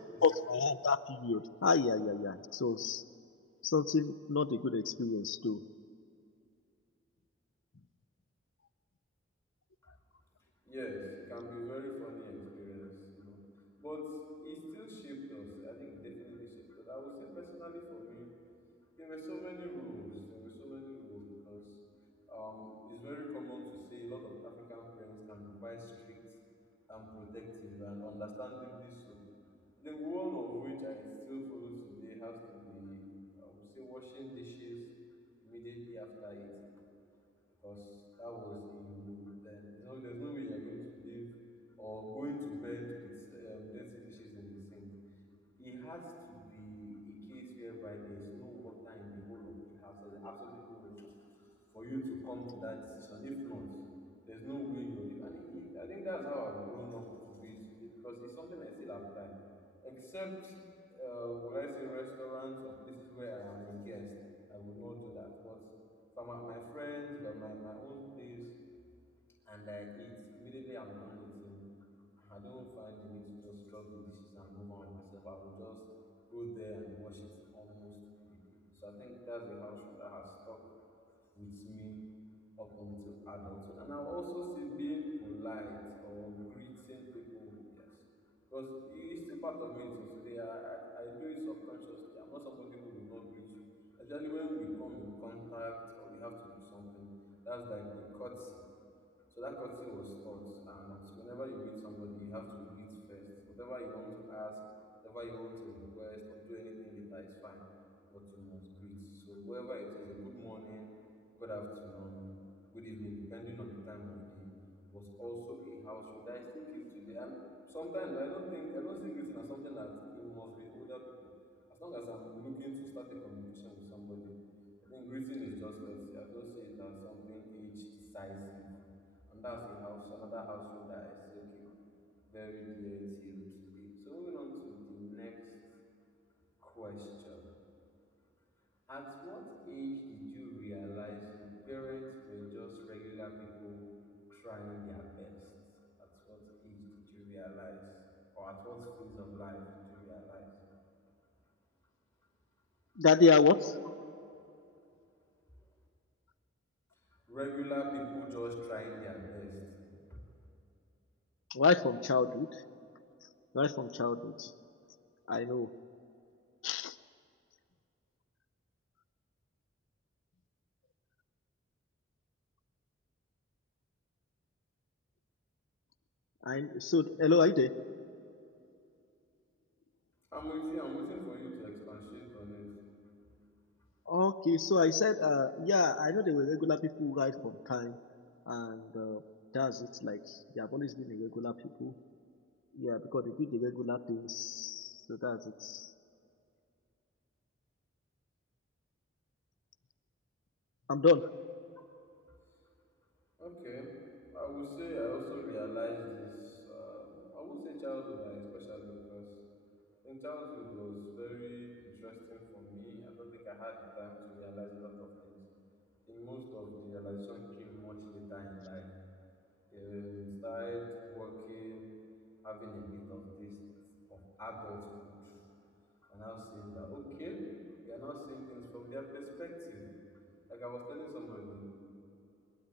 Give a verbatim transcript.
But that period, ah, yeah, yeah, yeah. It was something not a good experience too. Yes, it can be a very funny experience, you know. But it still shaped us. I think it definitely shaped us. I would say personally for me, there were so many rules. There were so many rules because um, it's very common to see a lot of African parents can be quite strict and protective and understandably so. The one of which I still follow today has to be, I would say, washing dishes immediately after eating because that was a rule then. You know, there's no way you're going to live or going to bed with um, dirty dishes in the sink. It has to be a case whereby there's no water in the whole of the house. There's absolutely no water for you to come to that decision. If not, there's no way you're. li- And it, it- I think that's how I've grown up to be today because it's something I still apply. Except, uh, will I say restaurants or places where I am a guest, I would not do that. But for my, my friends, for my, my own place, and I eat immediately I'm done eating. I don't find the need to just drop the dishes and move on with myself. I will just go there and wash it almost immediately. So I think that's a house rule that has stuck with me up until adulthood. And I'll also say being polite or greeting people, yes. Because it's still part of me too. Today I, I, I do it subconsciously. I'm not somebody who will not greet you. Especially when we come in contact or we have to do something. That's like a courtesy. So that courtesy was taught, and so whenever you meet somebody, you have to greet first. Whatever you want to ask, whatever you want to request, or do anything later is fine, but you must greet. So whoever it is, a good morning, good afternoon, good evening, depending on the time of day, was also a house rule that I still keep today. And sometimes I don't think I don't see greeting as something that it must be older people. As long as I'm looking to start a communication with somebody, I think greeting is just courtesy. I don't see it as something age decisive. And that's a house, another household that I still keep very dear till today. So moving on to the next question. At what age did you realize your parents were just regular people trying their best? At what age did you realize? Or at what phase of life did you realize? That they are what? Regular people just trying their best. Right from childhood. Right from childhood. I know. I so hello, are you there? I'm waiting, I'm waiting for you to expatiate on it. Okay, so I said, uh, yeah, I know there were regular people right from time, and uh, that's it. Like they have always been irregular people. Yeah, because they do the regular things. So that's it. I'm done. Okay, I would say I also realized this. Um, I would say childhood, uh, especially because in childhood was very interesting for me. I don't think I had the time to realize a lot of things. I think most of the realization came much later in life. Um, started working, having a bit of taste of adulthood, and now seeing that okay, we are now seeing things from their perspective. Like I was telling somebody,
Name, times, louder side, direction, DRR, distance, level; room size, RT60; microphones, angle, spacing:
voice 1, 0.2-3.0 3.6-5.6 153.0-153.8 161.5-162.6 163.5-164.5 165.3-165.7 166.6-166.9 176.4-177.8 184.1-188.0 188.5-189.2 189.5-191.9 192.7-195.9 200.9-201.3, left 4 dB, 90° left, 15 dB, 0.7 m, -30 dB
voice 2, 10.6-13.4 13.8-18.3 19.0-21.7 22.3-26.2 26.9-29.2 29.8-33.1 33.4-34.9 35.4-36.7 37.6-41.3 41.8-44.9 45.6-51.1 51.7-53.7 54.3-59.3 59.8-60.5 60.9-64.1 64.5-65.6 66.2-68.5 69.5-71.6 72.2-75.8 76.3-77.2 77.5-78.0 78.2-80.6 81.3-82.0 82.6-88.0 88.5-93.5 94.0-97.1 97.4-98.6 99.4-104.6 105.0-107.6 108.1-110.9 111.4-112.2 112.7-114.5 114.9-117.4 117.7-121.1 121.7-124.3 124.8-127.8 128.1-128.7 129.3-131.7 132.3-135.5 136.6-137.5 138.9-143.8 144.3-145.5 146.0-147.8 148.4-150.5 157.3-159.6 159.9-160.0 180.3-182.7 203.4-204.0 204.3-209.3 210.0-215.4 216.1-218.9 219.7-221.9 222.4-223.6 224.1-225.4 226.1-227.5 227.8-229.9 230.5-231.6, equal, 15° left, 0 dB, 5.1 m, -45 dB
22.5 x 21.5 x 9.2 m, 2.6 s
head